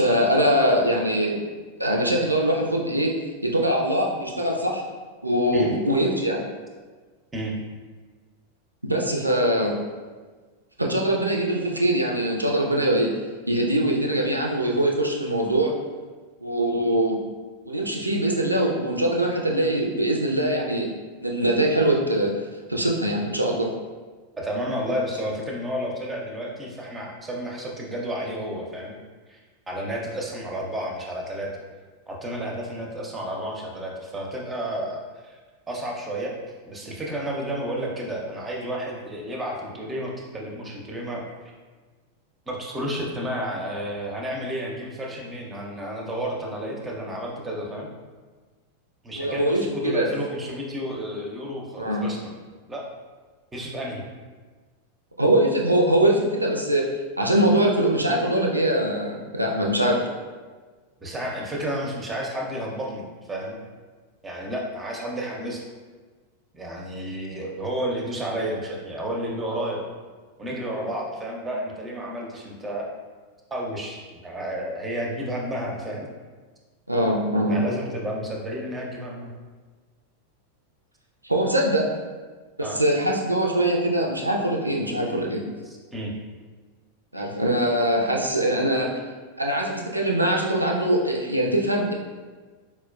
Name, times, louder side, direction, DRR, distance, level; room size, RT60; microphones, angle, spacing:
voice 1, 0.0-1.4 1.8-3.1 3.4-4.8 5.2-6.4 8.9-9.7 10.8-13.1 13.5-15.7 16.4-17.2 17.7-20.9 21.2-22.3 22.7-23.7 49.2-50.1 51.8-52.1 55.2-56.8 57.2-60.0 76.9-77.6 81.2-81.8 82.6-85.4 87.1-88.9 89.4-91.9, right 1 dB, 85° right, -1 dB, 0.3 m, -22 dB
voice 2, 24.4-29.0 29.3-29.4 29.7-31.5 32.1-35.4 35.7-36.3 36.7-41.5 42.5-47.9 49.0-52.3 52.7-52.8 53.5-54.0 61.0-63.6 64.2-65.6 66.5-69.9 70.4-72.9 73.5-76.1 77.5-79.3 82.6-82.8 85.7-86.1, equal, 15° right, -1 dB, 0.5 m, -31 dB
4.3 x 2.1 x 2.3 m, 1.4 s
figure-of-eight pair, 90°, 0 cm